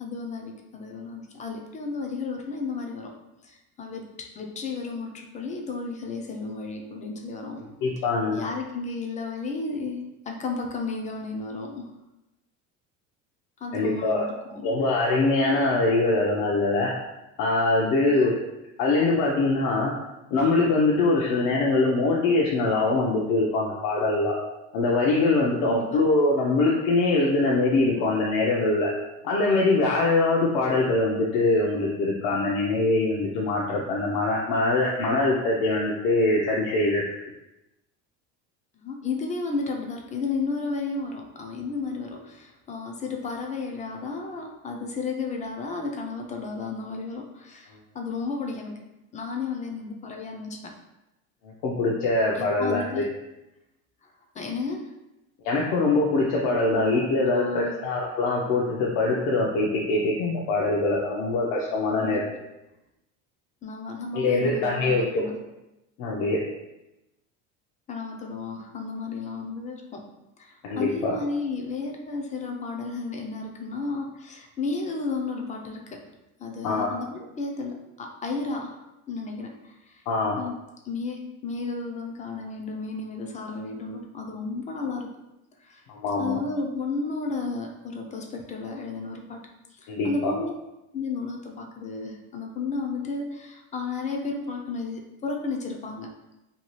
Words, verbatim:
அதுவும் இருக்கு. அதுவும் இருக்கு. அதில எப்படி வந்து வரிகள் வரும்னா, இந்த மாரி வரும். அ வெற் வெற்றி வரும் முற்றுப்புள்ளி, தோல்விகளே செல்லும் வழி அப்படின்னு சொல்லி வரும். கண்டிப்பாங்க. யாருக்கு இங்க இல்ல வழி, அக்கம் பக்கம் நீங்கவனேன்னு வரும். அது ரொம்ப கண்டிப்பா. நல்லாருக்கும். ரொம்ப அருமையான வரிகள் அதெல்லாம் இல்ல. ஆ அது அதுலேருந்து பார்த்தீங்கன்னா, நம்மளுக்கு வந்துட்டு ஒரு சில நேரங்கள்ல மோட்டிவேஷனலாவும் வந்துட்டு இருக்கும் அந்த பாடல்லாம். அந்த வரிகள் வந்துட்டு கண்டிப்பா. அவ்ளோ நம்மளுக்குன்னே எழுதுன மாரி இருக்கும் அந்த நேரங்கள்ல. அந்த மாரி வேற ஏதாவது பாடல்கள் வந்துட்டு உங்களுக்கு இருக்கா? அந்த நினைவை வந்துட்டு மாற்றத்த அந்த மன மன மன அழுத்தத்தை வந்துட்டு சரி செய்றதுக்கு. ஆ இதுவே வந்துட்டு அப்படிதான் இருக்கும். இதில இன்னொரு வரியும் வரும். அ இந்த மாரி வரும். அ "சிறு பறவை எழாதா, அது சிறகு விடாதா, அது கனவ தொடாதா" அந்த மாரி வரும். அது ரொம்ப பிடிக்கும் எனக்கு. நானே வந்து என்ன அந்த பறவையா நெனச்சுப்பேன். எனக்கும் புடிச்ச இப்போ பாடல் தான் வந்துட்டு இது. என்னங்க? எனக்கும் ரொம்ப புடிச்ச பாடல் தான். வீட்ல ஏதாவது ஆ. பிரச்சனை அப்பலாம் போட்டுட்டு படுத்துருவேன் போயிட்டு கேட்டுட்டு இந்த பாடல்கள. ரொம்ப கஷ்டமான நேரத்துல. நம்ம நமக்கும் இந்த கண்லேருந்து மாரி தண்ணீ பாடல் ஊத்தும். இருக்குல்ல. அப்படியே. கனவ தொடுவோம். அந்த மாரிலாம் வந்து இருக்கும். அதே கண்டிப்பா. மாரி வேற சில பாடல்கள் என்ன இருக்குன்னா, மேகதூதம்னு ஒரு பாட்டு இருக்கு. அது ஆ, அந்த படம் பேர் தெர்ல. அ ஐரா நெனைக்கிறேன். ஆ. அ மே மேகதூதம் காண வேண்டும், மேனி மீது சார வேண்டும்னு வரும். அது ரொம்ப நல்லாருக்கும். அது ஆமாமா. வந்து ஒரு பொண்ணோட ஒரு பெர்ஸ்பெக்டிவ்ல எழுதின ஒரு பாட்டு. அந்த கண்டிப்பா. பொண்ணு வந்து இந்த உலகத்த பாக்குது. அந்த பொண்ண வந்துட்டு அ நெறைய பேர் புறக்கணிச்சு புறக்கணிச்சிருப்பாங்க.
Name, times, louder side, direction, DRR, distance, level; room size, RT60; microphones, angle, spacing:
voice 1, 0.0-3.1 3.4-4.1 4.4-7.7 8.3-11.9 13.6-14.7 18.1-18.3 25.6-26.0 38.8-48.8 49.1-50.7 52.3-53.1 54.0-54.1 54.3-54.9 57.2-57.8 61.9-62.2 63.6-65.4 67.9-70.0 70.4-76.0 76.4-78.8 79.1-80.0 80.4-80.6 80.9-85.1 85.6-85.8 86.2-89.4 89.7-90.5 90.9-96.1, left 4 dB, 20° left, 2 dB, 0.3 m, -33 dB
voice 2, 7.8-8.4 13.7-14.3 14.6-16.9 17.4-18.4 18.8-19.9 20.3-24.4 24.7-28.9 29.2-37.0 51.6-53.0 55.4-62.2 64.1-65.2 66.0-66.4 70.6-71.2 76.6-76.9 80.1-80.4 85.9-86.4 89.9-90.3, left 2 dB, 70° left, -3 dB, 0.6 m, -23 dB
2.8 x 2.3 x 3.0 m, 0.95 s
supercardioid pair, 120°, 34 cm